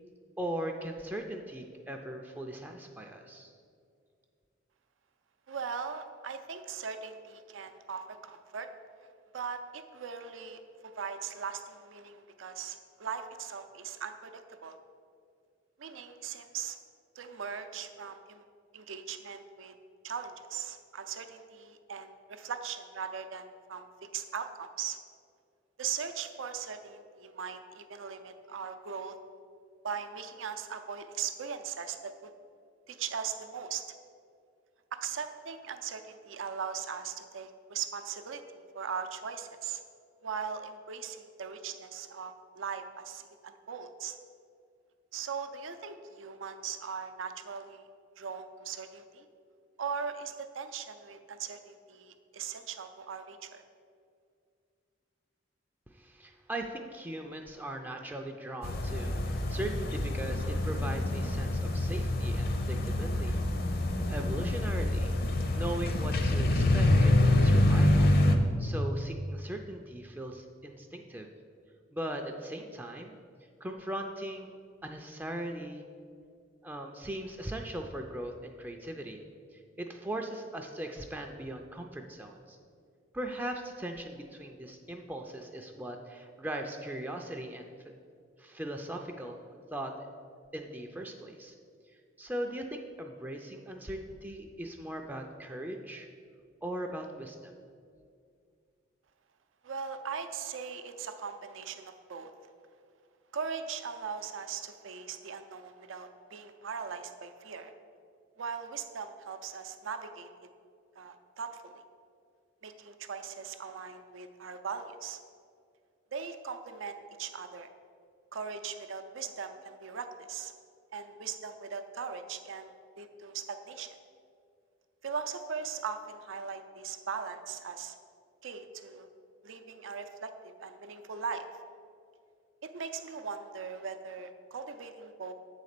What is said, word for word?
Or can certainty ever fully satisfy us? Well, I think certainty can offer comfort, but it rarely provides lasting meaning because life itself is unpredictable. Meaning seems to emerge from em- engagement with challenges, uncertainty, and reflection rather than from fixed outcomes. The search for certainty might even limit our growth by making us avoid experiences that would teach us the most. Accepting uncertainty allows us to take responsibility for our choices while embracing the richness of life as it unfolds. So, do you think humans are naturally drawn to certainty? Or is the tension with uncertainty essential to our nature? I think humans are naturally drawn to certainty because it provides a sense of safety and predictability. Evolutionarily, knowing what to expect means survival, so seeking certainty feels instinctive. But at the same time, confronting unnecessarily um, seems essential for growth and creativity. It forces us to expand beyond comfort zones. Perhaps the tension between these impulses is what drives curiosity and ph- philosophical thought in the first place. So, do you think embracing uncertainty is more about courage or about wisdom? Well, I'd say it's a combination of both. Courage allows us to face the unknown without being paralyzed by fear, while wisdom helps us navigate it uh, thoughtfully, making choices aligned with our values. They complement each other. Courage without wisdom can be reckless, and wisdom without courage can lead to stagnation. Philosophers often highlight this balance as key to living a reflective and meaningful life. It makes me wonder whether cultivating both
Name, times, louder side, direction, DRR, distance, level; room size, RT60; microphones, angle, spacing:
voice 1, 0.4-3.5 55.9-63.4 64.1-65.2 65.5-71.3 71.9-73.2 73.6-75.8 76.6-79.2 79.5-82.6 83.1-87.7 88.4-89.4 89.7-90.1 90.5-91.5 91.9-96.1 96.6-97.5, right 1 dB, 10° right, 3 dB, 0.3 m, -39 dB
voice 2, 5.5-8.7 9.3-14.8 15.8-16.8 17.2-18.4 18.7-19.7 20.0-25.0 25.8-29.2 29.8-32.3 32.9-33.8 34.9-39.8 40.2-44.2 45.1-47.9 48.2-49.3 49.8-53.6 99.6-102.3 103.3-107.7 108.4-110.3 111.0-111.8 112.6-115.2 116.1-117.7 118.3-120.5 120.9-123.9 125.0-128.0 128.4-129.1 129.4-131.5 132.6-135.3, right 6 dB, 85° right, 8 dB, 0.5 m, -39 dB
sound 1, 58.6-68.4, left 1 dB, 50° left, 0.6 m, -26 dB
7.8 x 4.1 x 6.6 m, 2.3 s
head